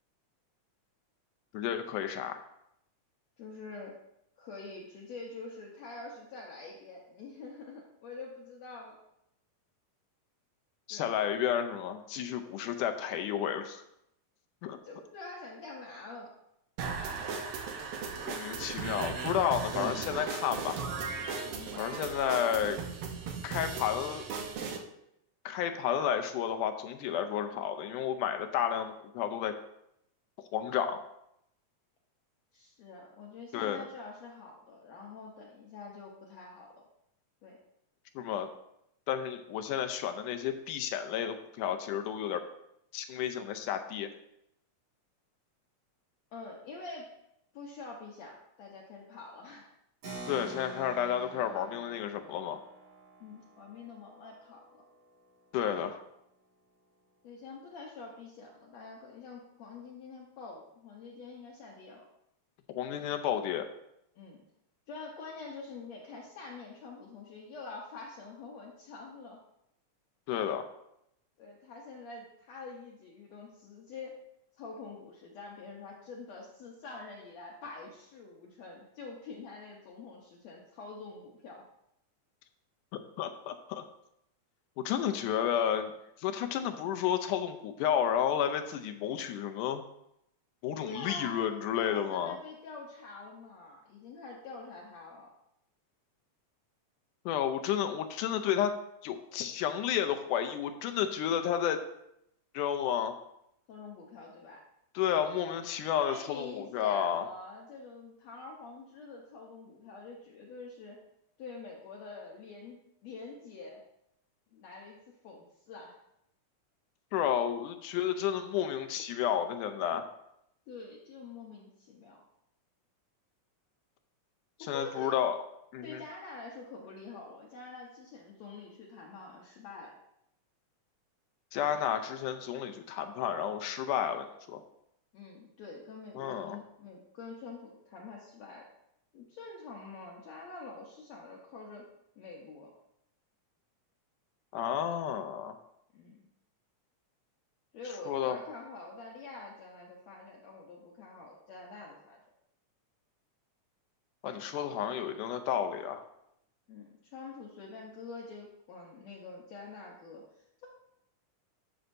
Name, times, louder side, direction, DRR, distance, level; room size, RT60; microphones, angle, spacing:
voice 1, 1.5-2.4 10.9-13.8 14.6-14.8 18.3-20.8 21.8-22.8 23.4-24.2 25.5-29.5 30.5-31.0 33.5-33.8 38.2-38.5 39.1-42.4 42.9-44.1 50.3-52.6 55.5-56.0 62.7-63.7 70.3-70.7 82.9-83.9 84.9-85.9 86.2-89.8 90.6-92.4 97.3-98.7 99.0-101.8 102.5-103.1 105.0-107.3 117.1-120.0 124.6-125.4 125.7-126.0 131.5-134.6 136.2-136.6 144.5-145.6 148.1-148.4 154.2-156.0, left 9 dB, 85° left, 7 dB, 2.2 m, -31 dB
voice 2, 3.4-4.0 4.4-9.0 10.9-11.1 12.5-12.7 14.8-16.3 21.5-21.9 32.5-36.8 37.4-37.6 46.3-47.1 47.5-49.7 53.2-54.8 57.2-62.1 64.2-64.4 64.9-69.4 71.4-74.2 74.6-81.7 85.0-85.1 90.8-95.3 103.7-104.6 105.9-111.0 111.4-113.8 114.5-115.0 115.2-116.0 120.7-122.2 124.6-125.1 125.8-130.0 135.1-138.7 139.1-141.8 142.2-142.7 145.9-146.3 147.7-152.2 156.7-160.7, left 3 dB, 65° left, -2 dB, 2.0 m, -46 dB
sound 1, 16.8-24.8, right 5 dB, 70° right, 1.4 m, -37 dB
Keyboard (musical), 50.0-56.1, right 2 dB, 85° right, 5.0 m, -48 dB
12.0 x 6.3 x 2.6 m, 0.78 s
omnidirectional pair, 3.6 m